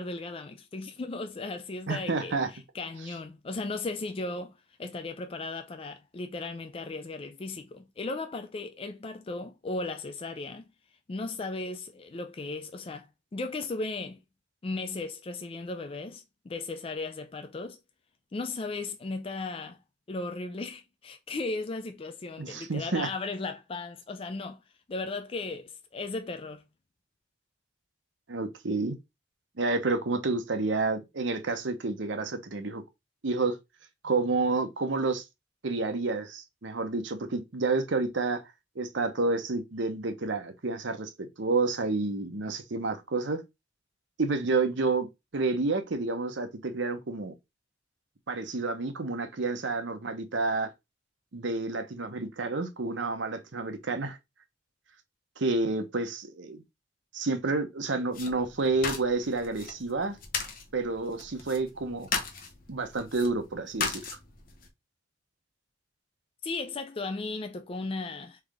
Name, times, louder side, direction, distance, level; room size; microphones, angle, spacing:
voice 1, 0.0-10.7 11.1-14.2 14.6-17.8 18.3-19.8 20.1-24.6 24.9-26.6 66.4-68.4, left 3 dB, 30° left, 0.3 m, -36 dB
voice 2, 1.9-2.5 22.4-23.1 28.3-29.0 29.6-32.8 33.2-33.6 34.0-35.2 35.6-43.4 44.2-45.1 45.3-47.3 48.3-50.7 51.3-54.2 55.4-56.6 57.1-60.2 60.7-62.1 62.7-64.0, right 3 dB, 70° right, 0.8 m, -29 dB
sound 1, 58.1-64.7, left 5 dB, 45° left, 0.9 m, -37 dB
3.7 x 3.5 x 3.4 m
head